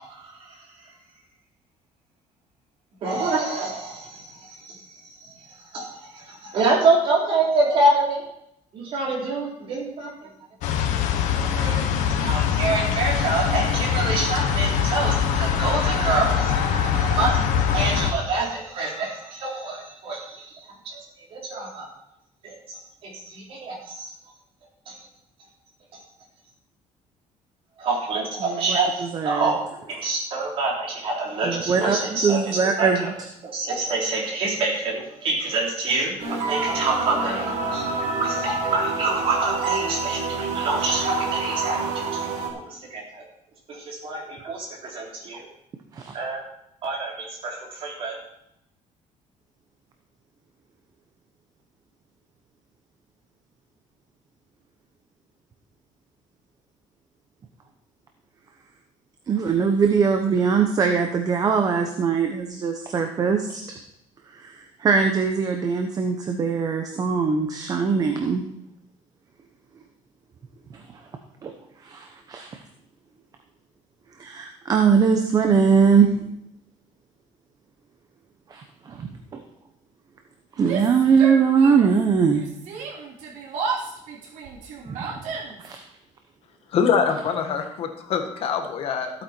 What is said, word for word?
And I don't, don't take the academy. You trying to do, do something? Mary Murdoch and Kimberly Shotman toast the Golden Girls. Plus, Angela Bassett presents Killwood for the Just Need a Drama. It's D B S. Compliments of the chef. Oh, it's so bad that she had a load of presents. Since they saved his bacon, he presents to you a bacon tart Monday. With that, I look what I made specially, not just having the eggs out. With this wine, we also present to you, uh, I don't mean special treatment. Ooh, a new video of Beyonce at the gala last night has just surfaced. Her and Jay-Z are dancing to their song, Shining. Oh, this winning. Yeah, you're the woman. You seem to be lost between two mountains. Who's that in front of her with the cowboy hat?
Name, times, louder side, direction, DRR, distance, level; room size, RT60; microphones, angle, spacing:
voice 1, 0.1-0.6 3.0-4.9 5.2-5.3 5.7-8.2 8.7-10.3 11.4-11.8 12.2-21.0 21.3-21.9 22.4-24.1 24.9-25.0 27.8-29.6 29.9-32.9 33.4-37.9 38.2-43.2 43.7-45.5 46.1-46.4 46.8-48.1, right 3 dB, 45° right, -2 dB, 3.9 m, -26 dB
sound 1, 10.6-18.1, left 8 dB, 80° left, 1.3 m, -23 dB
voice 2, 28.4-28.8 29.1-29.5 31.4-33.1 46.0-46.1 59.3-63.6 64.4-64.5 64.8-68.4 71.4-71.5 71.9-72.5 74.2-76.1 78.5-79.4 80.6-82.4 84.9-85.0 85.6-85.8, right 6 dB, 30° right, 4 dB, 0.9 m, -21 dB
sound 2, 36.2-42.5, right 4 dB, 65° right, 4.1 m, -27 dB
Yell, 80.6-82.0 82.3-85.8, right 5 dB, 85° right, 3.0 m, -32 dB
voice 3, 86.7-89.1, left 6 dB, 50° left, 5 dB, 1.4 m, -24 dB
15.0 x 8.6 x 4.5 m, 0.78 s
cardioid pair, 175°, 13 cm